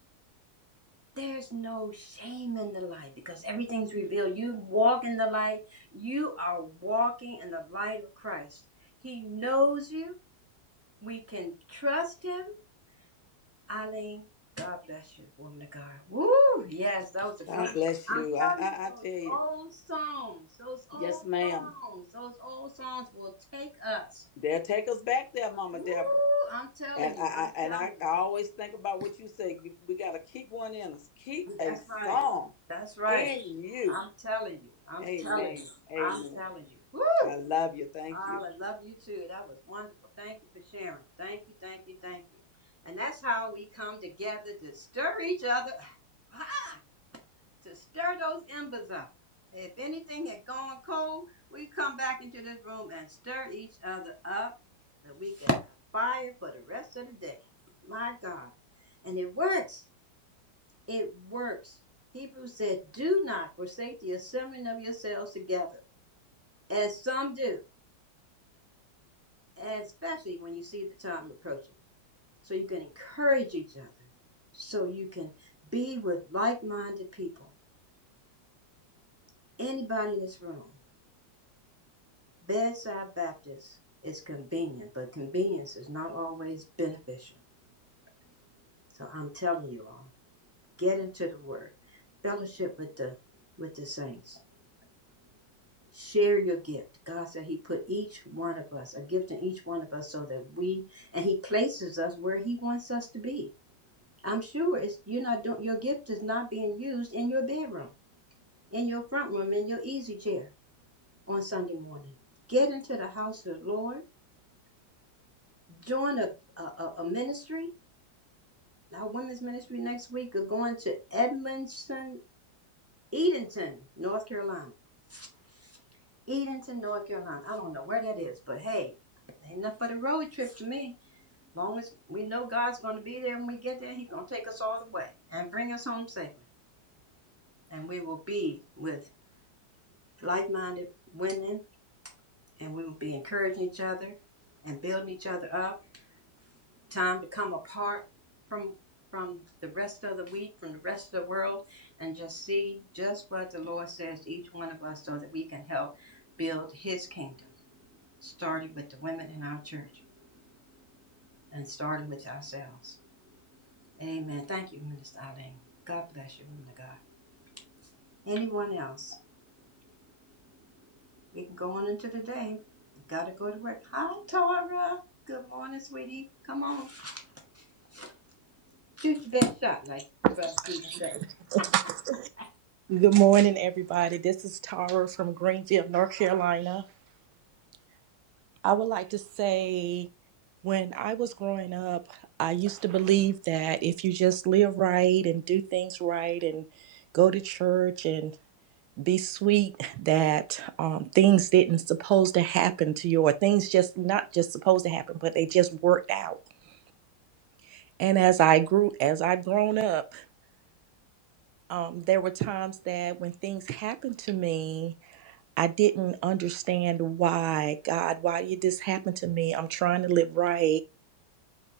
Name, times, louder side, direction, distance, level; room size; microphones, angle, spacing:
voice 1, 1.2-8.6 9.0-10.2 11.0-12.6 13.7-14.2 14.6-17.7 18.1-24.2 25.8-27.9 31.5-32.2 32.7-33.5 33.9-37.3 38.1-39.9 40.2-40.4 40.7-42.2 42.8-45.9 46.3-46.8 47.6-49.1 49.5-51.2 51.5-54.5 55.0-55.6 55.9-57.4 57.9-58.5 59.0-59.8 60.9-61.8 62.1-65.8 66.7-67.6 69.6-71.6 72.4-73.9 74.5-77.5 79.6-80.7 82.4-83.8 84.0-87.3 89.0-90.1 90.8-92.0 92.2-93.2 93.6-94.4 95.9-103.5 104.2-107.9 108.7-110.5 111.3-112.1 112.5-114.0 115.7-116.3 116.6-117.7 118.9-122.2 123.1-124.7 125.1-125.3 125.6-125.7 126.3-128.9 129.4-130.9 131.5-136.3 137.7-139.0 140.2-140.9 141.1-141.6 142.6-144.2 144.6-145.8 146.9-148.0 148.5-148.7 149.1-157.5 158.2-160.1 161.5-162.9 164.0-165.6 165.9-167.0 168.2-169.2 171.3-175.0 175.3-177.2 177.5-177.6 177.9-178.1 179.0-180.0 180.4-181.2 182.4-182.5, left 1 dB, 10° right, 1.1 m, -33 dB
voice 2, 17.5-19.4 20.9-21.7 24.4-26.1 27.0-31.8 32.0-32.5 33.1-33.9 35.0-35.6 35.9-36.4 37.2-38.4, left 7 dB, 80° left, 1.7 m, -32 dB
voice 3, 180.6-181.0 181.5-182.3 182.9-186.8 188.6-190.1 190.6-192.0 192.4-198.3 199.0-206.4 207.7-210.2 211.7-214.9 215.6-220.8, right 13 dB, 80° right, 1.4 m, -25 dB
5.3 x 4.8 x 4.0 m
omnidirectional pair, 2.2 m